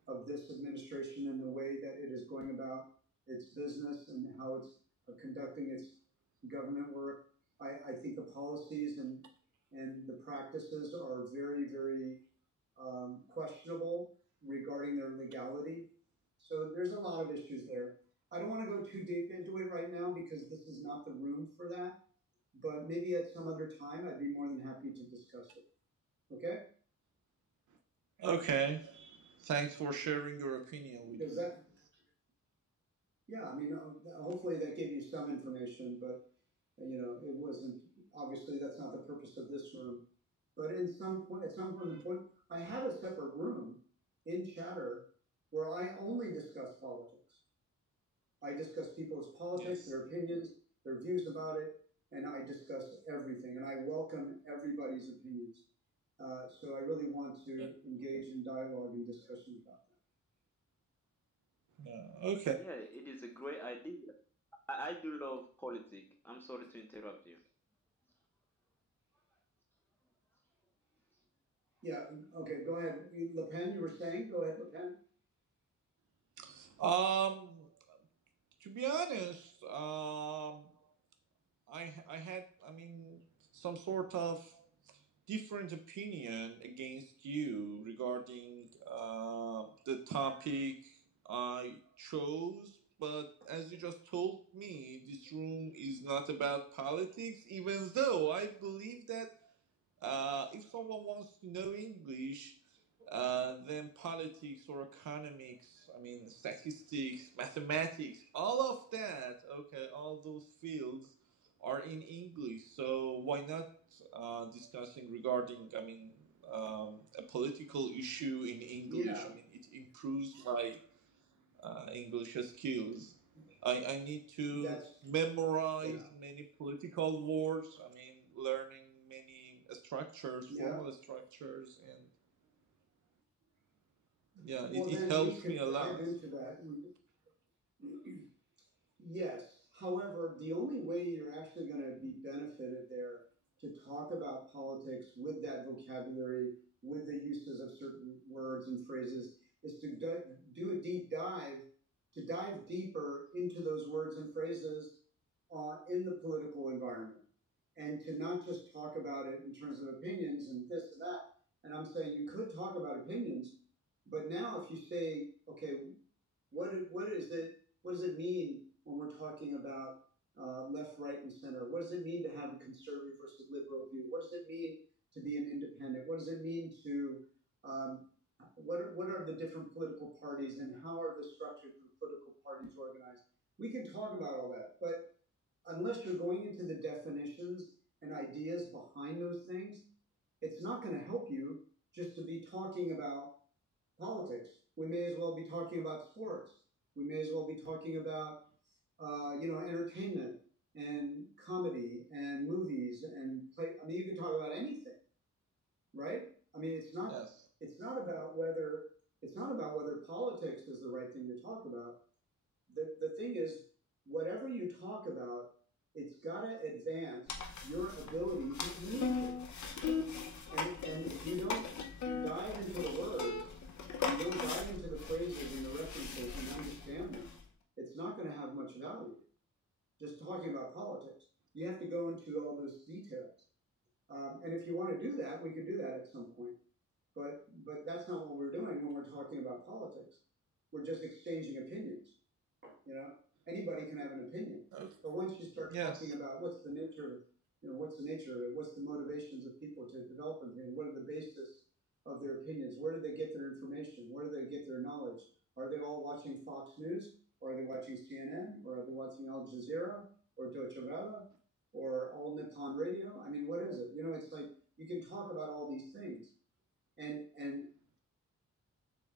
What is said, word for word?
of this administration and the way that it is going about its business and how it's uh, conducting its government work. I, I think the policies and, and the practices are very, very um, questionable regarding their legality. So there's a lot of issues there. I don't want to go too deep into it right now because this is not the room for that. But maybe at some other time, I'd be more than happy to discuss it. Okay? Okay. Thanks for sharing your opinion with us. That, yeah, I mean, hopefully that gave you some information, but, you know, it wasn't, obviously that's not the purpose of this room. But in some point, at some point, I have a separate room in Chatter where I only discuss politics. I discuss people's politics, yes. their opinions, their views about it, and I discuss everything, and I welcome everybody's opinions. Uh, so I really want to engage in dialogue and discussion about that. Uh, okay. Yeah, it is a great idea. I, I do love politics. I'm sorry to interrupt you. Yeah, okay, go ahead. Le Pen, you were saying? Go ahead, Le Pen. Um, to be honest, um, I, I had, I mean, some sort of different opinion against you regarding uh, the topic I chose, but as you just told me, this room is not about politics, even though I believe that uh, if someone wants to know English, uh, then politics or economics, I mean, statistics, mathematics, all of that, okay, all those fields are in English, so why not uh, discussing regarding, I mean, um, a political issue in English? Yeah. I mean, it improves my uh, English skills. I, I need to That's, memorize yeah. many political words, I mean, learning many structures, yeah. formal structures, and yeah, well, it, it helps me a lot. Into that. Yes. However, the only way you're actually going to be benefited there to talk about politics with that vocabulary, with the uses of certain words and phrases, is to do a deep dive, to dive deeper into those words and phrases uh, in the political environment, and to not just talk about it in terms of opinions and this and that. And I'm saying you could talk about opinions, but now if you say, okay, what what is it? What does it mean when we're talking about uh, left, right, and center? What does it mean to have a conservative versus liberal view? What does it mean to be an independent? What does it mean to, um, what, are, what are the different political parties and how are the structures of the political parties organized? We can talk about all that, but unless you're going into the definitions and ideas behind those things, it's not going to help you just to be talking about politics. We may as well be talking about sports. We may as well be talking about Uh, you know, entertainment and comedy and movies and play. I mean, you can talk about anything, right? I mean, it's not. Yes. It's not about whether. It's not about whether politics is the right thing to talk about. The the thing is, whatever you talk about, it's got to advance your ability to communicate. And, and if you don't dive into the words, you don't dive into the phrases and the references and understand them, it's not going to have much value, just talking about politics. You have to go into all those details. Um, and if you want to do that, we could do that at some point. But but that's not what we're doing when we're talking about politics. We're just exchanging opinions. You know, anybody can have an opinion. But once you start yes. talking about what's the nature of, you know, what's the nature of it, what's the motivations of people to develop an opinion, what are the basis of their opinions, where do they get their information, where do they get their knowledge? Are they all watching Fox News? Or are they watching C N N? Or are they watching Al Jazeera? Or Deutsche Welle? Or All Nippon Radio? I mean, what is it? You know, it's like, you can talk about all these things. And and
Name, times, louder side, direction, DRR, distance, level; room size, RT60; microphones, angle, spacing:
voice 1, 0.1-2.9 3.3-4.7 5.1-5.9 6.4-7.2 7.6-9.3 9.7-12.2 12.8-14.1 14.4-15.8 16.4-18.0 18.3-22.0 22.5-25.5 26.3-26.7 31.1-31.6 33.3-36.2 36.8-40.0 40.6-43.8 44.2-45.0 45.5-47.1 48.4-50.5 50.8-51.8 52.1-55.5 56.2-59.8 71.8-75.0 118.9-119.4 123.3-123.5 124.5-124.9 125.8-126.0 130.5-130.8 134.7-136.9 137.8-138.3 139.0-143.2 143.6-149.3 149.6-151.7 152.1-154.9 155.5-157.2 157.8-161.3 161.6-163.5 164.1-166.0 166.5-167.5 167.8-170.0 170.4-174.8 175.1-177.2 177.6-178.0 178.4-182.2 182.4-183.2 183.6-185.1 185.6-187.7 188.0-189.8 190.4-191.6 191.9-193.3 194.0-196.5 197.0-198.4 199.0-200.4 200.7-205.0 205.9-207.2 207.6-208.9 209.2-212.0 212.7-213.6 214.1-215.5 215.9-217.4 217.6-219.4 220.5-221.7 222.1-223.5 224.0-227.3 227.8-229.2 230.0-231.1 231.5-233.3 234.1-236.5 237.2-240.1 240.7-242.0 242.6-243.2 243.5-244.6 245.0-247.2 247.6-251.6 252.0-255.2 255.6-257.1 257.4-260.1 260.4-261.3 261.7-266.3 267.0-267.7, right 1 dB, 35° right, -2 dB, 1.3 m, -41 dB
voice 2, 28.2-31.4 41.9-42.0 49.6-49.7 57.6-57.7 61.8-62.6 76.4-78.0 78.6-80.7 81.7-83.2 83.5-84.7 85.3-91.0 91.3-99.5 100.0-102.5 103.1-111.1 111.6-116.1 116.4-119.2 119.7-120.8 121.6-123.2 123.6-124.8 125.0-132.1 134.4-136.0 207.1-207.3 244.7-244.9 245.7-246.1, right 7 dB, 75° right, 7 dB, 0.5 m, -39 dB
voice 3, 62.6-64.1 64.7-67.4, right 1 dB, 5° left, 2 dB, 0.5 m, -45 dB
sound 1, 217.3-227.4, left 5 dB, 70° left, 0.7 m, -40 dB
6.7 x 3.2 x 2.3 m, 0.43 s
wide cardioid pair, 135°, 30 cm